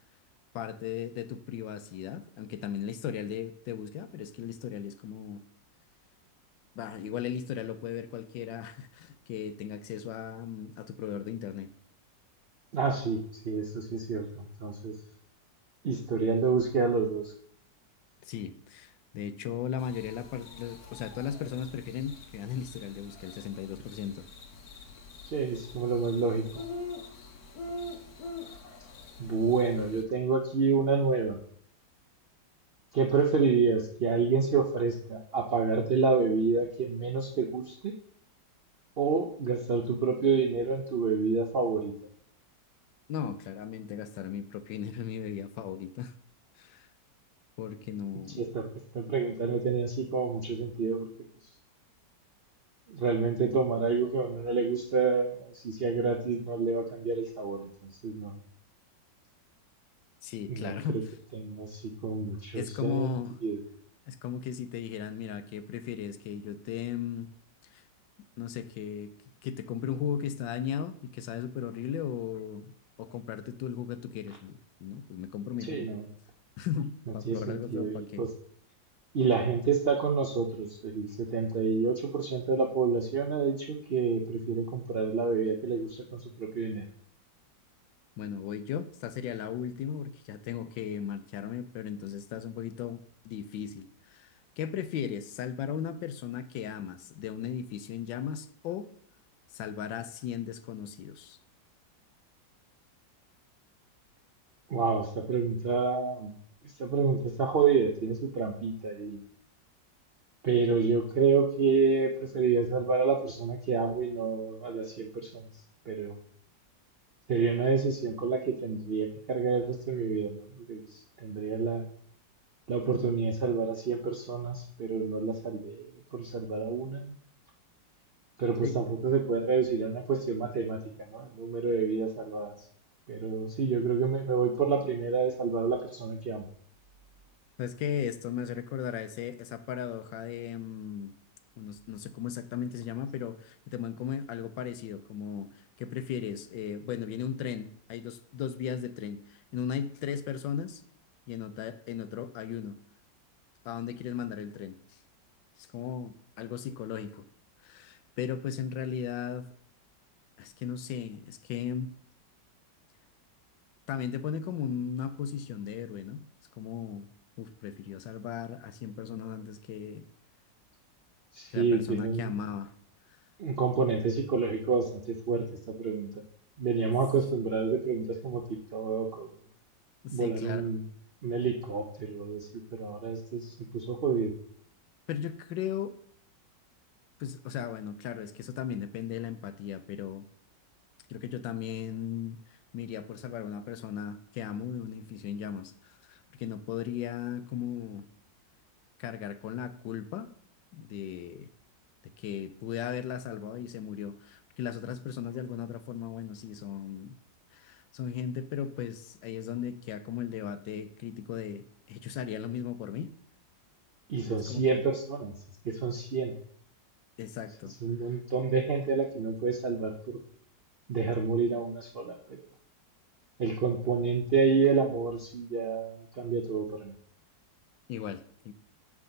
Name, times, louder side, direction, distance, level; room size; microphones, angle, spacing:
voice 1, 0.5-5.4 6.8-11.7 18.2-24.3 43.1-46.1 46.6-46.9 47.6-48.5 60.2-61.1 62.6-63.4 64.1-67.3 67.7-67.8 68.4-69.1 69.4-72.7 73.0-75.9 76.6-78.2 88.2-93.0 93.2-98.9 99.5-101.4 128.6-128.8 137.6-141.1 141.6-150.8 151.3-152.8 153.6-155.0 155.6-157.2 157.6-159.6 160.4-162.0 163.9-166.3 166.6-167.1 167.4-170.1 171.5-172.7 180.0-180.7 185.1-185.9 187.2-190.3 191.1-198.1 199.0-200.3 200.7-201.5 202.2-207.2 207.5-213.1 214.2-214.8 217.2-217.7 227.9-228.5, left 9 dB, 85° left, 1.3 m, -36 dB
voice 2, 12.7-14.9 15.8-17.3 25.3-26.6 29.2-31.4 32.9-37.9 39.0-41.9 48.4-48.7 48.9-51.1 52.9-58.3 60.5-61.0 61.3-63.6 75.7-76.0 77.2-78.3 79.1-86.8 104.7-106.3 106.8-109.2 110.4-115.5 115.9-116.2 117.3-120.4 120.7-121.8 122.7-127.1 128.4-130.8 131.1-132.5 133.1-136.4 171.3-172.3 173.4-176.1 176.6-178.4 178.7-179.3 180.1-180.8 181.2-184.3 214.1-215.3 215.6-216.3 217.8-220.2 220.9-222.4 223.4-226.9, right 5 dB, 70° right, 0.5 m, -29 dB
sound 1, 19.8-30.0, left 3 dB, 60° left, 1.2 m, -44 dB
7.4 x 5.9 x 3.9 m
omnidirectional pair, 2.0 m